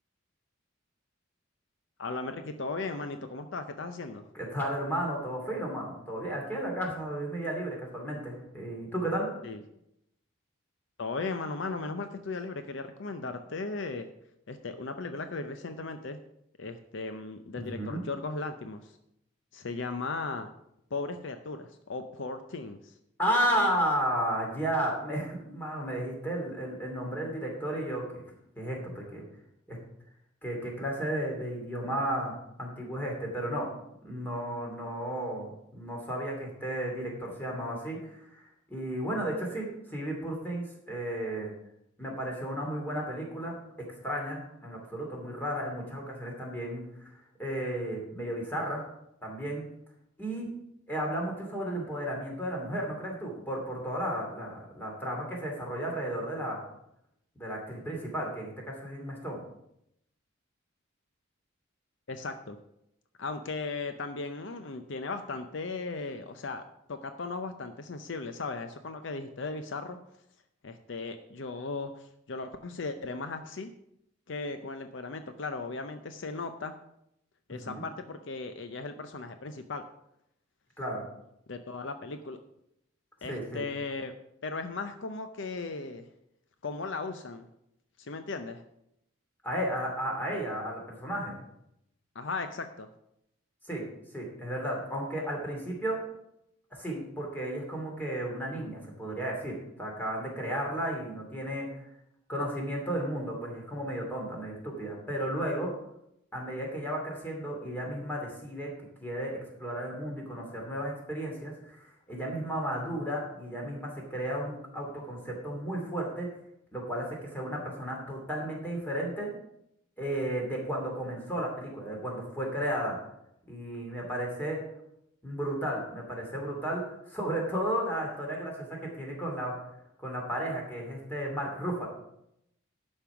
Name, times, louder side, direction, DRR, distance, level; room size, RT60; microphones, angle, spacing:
voice 1, 2.0-4.2 9.4-9.6 11.0-14.1 14.5-16.2 16.6-18.9 19.5-20.5 20.9-22.9 62.1-62.6 63.2-66.6 66.9-70.0 70.6-73.7 74.3-76.7 77.5-79.8 81.5-82.4 83.2-84.1 84.4-86.1 86.6-87.5 88.0-88.6 92.1-92.9, left 3 dB, 65° left, 8 dB, 0.6 m, -37 dB
voice 2, 4.3-9.3 17.5-18.0 23.2-28.2 28.6-29.2 29.7-29.8 30.4-33.7 34.0-41.5 42.0-43.6 44.0-47.1 47.4-48.8 49.2-49.6 50.2-50.5 50.9-56.6 57.4-59.4 77.6-77.8 80.8-81.0 83.3-83.6 89.4-91.4 93.7-93.8 94.1-96.0 96.7-101.9 102.3-105.7 106.3-108.7 109.0-116.3 116.7-119.3 120.0-123.0 123.5-124.6 125.2-129.6 130.0-131.9, right 1 dB, 10° left, -1 dB, 2.7 m, -33 dB
11.5 x 5.5 x 5.9 m, 0.79 s
head